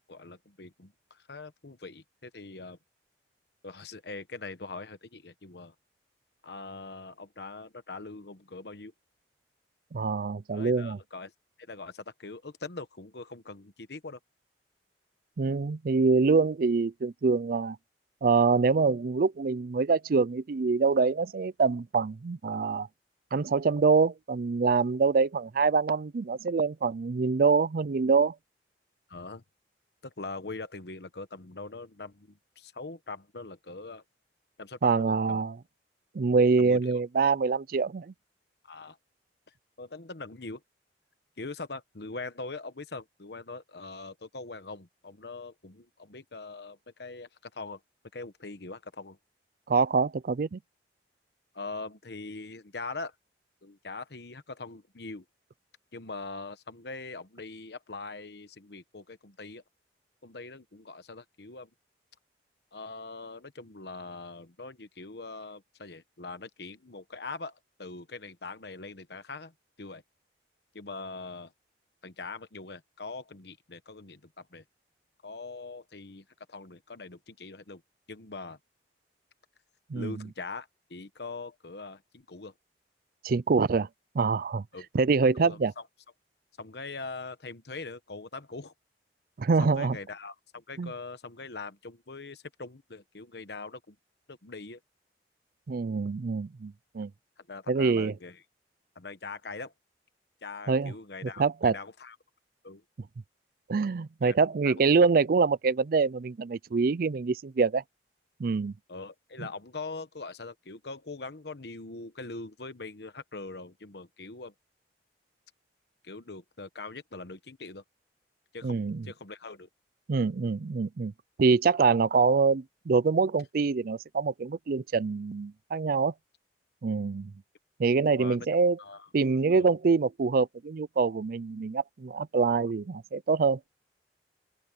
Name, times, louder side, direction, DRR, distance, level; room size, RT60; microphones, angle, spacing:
voice 1, 0.1-2.8 3.6-5.7 6.4-8.9 10.5-11.3 11.6-14.2 29.1-29.4 30.0-34.0 34.6-35.4 36.6-37.0 38.6-39.0 39.5-40.6 41.4-47.8 48.1-49.2 51.5-53.1 53.6-55.2 55.9-59.6 60.2-61.7 62.7-70.0 70.7-71.5 72.0-74.6 75.2-77.8 78.1-78.6 79.9-82.5 84.7-84.9 85.4-85.8 86.6-88.7 89.6-94.0 94.3-94.8 97.5-98.4 98.9-99.7 100.4-102.1 102.6-102.8 104.2-104.4 104.6-104.8 108.9-114.5 116.0-117.8 118.5-119.7 128.1-128.5 128.8-129.1 129.5-129.7, left 3 dB, 65° left, 1.1 m, -42 dB
voice 2, 9.9-11.0 15.4-17.8 18.2-22.9 23.3-28.3 34.8-35.6 36.1-38.1 49.7-50.6 79.9-80.1 83.2-83.9 84.1-84.6 84.9-85.7 89.4-90.0 90.8-90.9 95.7-97.1 97.7-98.1 100.7-100.9 101.4-101.8 103.7-107.8 108.4-108.7 109.4-109.5 118.6-119.0 120.1-121.1 121.4-126.1 126.8-127.3 127.8-128.8 129.1-133.6, right 4 dB, 55° right, 0.4 m, -25 dB
open air
head